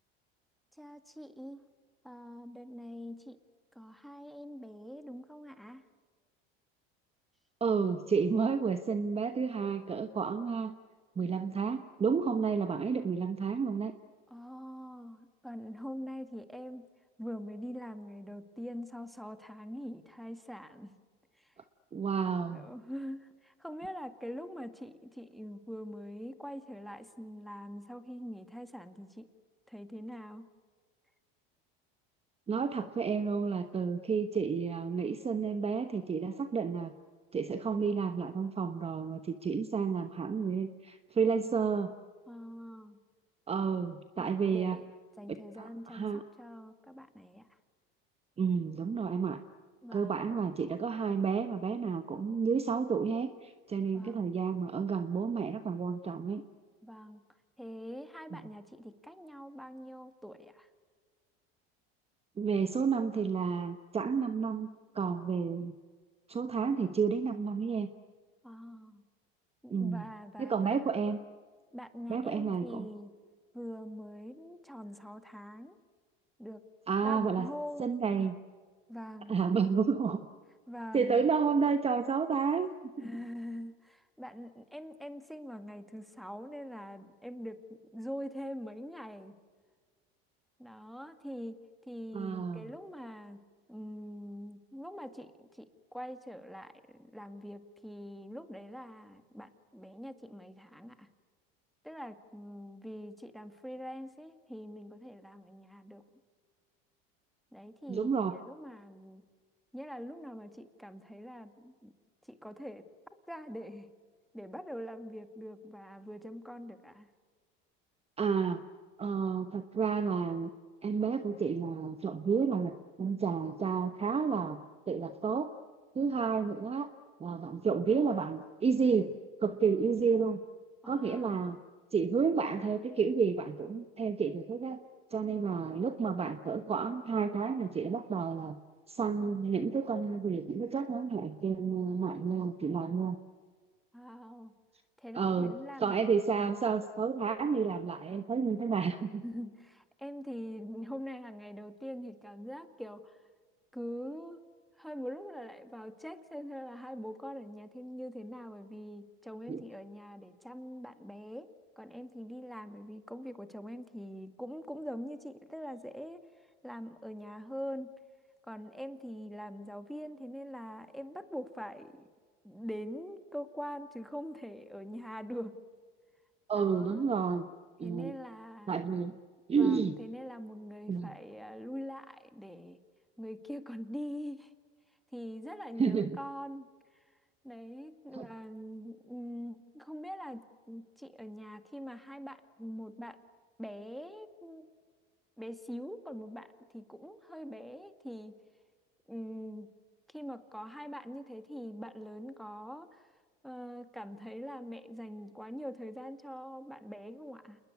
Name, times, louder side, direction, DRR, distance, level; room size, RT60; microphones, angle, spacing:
voice 1, 0.8-1.7 2.0-3.4 3.8-5.8 14.3-16.8 17.2-20.9 21.4-21.5 22.5-29.3 29.7-30.5 42.3-43.0 44.2-44.9 45.2-47.5 49.8-50.1 53.9-54.3 56.8-57.2 57.6-60.7 68.4-69.0 69.6-70.8 71.7-73.1 73.5-75.8 76.4-76.6 77.0-78.3 78.9-79.4 80.7-81.3 83.0-89.4 90.6-93.4 93.7-101.1 101.8-106.0 107.5-109.2 109.7-111.9 112.3-112.9 113.3-113.9 114.3-117.1 130.8-131.5 143.9-144.5 145.0-146.0 149.2-153.2 153.7-154.4 154.8-161.5 161.8-166.2 166.6-167.9 168.5-172.1 172.4-175.6 176.5-177.0 177.8-178.8 179.5-182.8 183.2-184.5 185.1-186.7 187.4-193.2 193.6-194.7 195.4-198.4 199.1-199.7 200.1-203.1 203.4-207.6, equal, ahead, 9 dB, 1.9 m, -44 dB
voice 2, 7.6-10.7 11.2-13.9 21.9-22.6 32.5-36.9 37.3-41.9 43.5-44.8 45.6-46.2 48.4-49.4 49.9-56.4 58.3-58.5 62.4-64.7 64.9-65.7 66.3-67.9 69.7-70.0 70.4-71.2 72.1-72.9 76.9-77.5 77.8-78.4 79.3-80.3 80.9-83.1 92.1-92.7 107.9-108.4 118.2-118.6 119.0-120.5 120.8-124.6 124.9-125.5 125.9-126.9 127.2-129.1 129.4-130.4 130.9-131.6 131.9-134.8 135.1-138.6 138.9-143.2 145.1-149.2 159.5-159.6 176.5-177.5 177.8-178.1 178.7-179.2 179.5-180.0 180.9-181.1 185.8-186.2 188.1-188.3, right 5 dB, 20° right, 10 dB, 1.1 m, -31 dB
28.0 x 20.5 x 9.7 m, 1.5 s
supercardioid pair, 115°, 29 cm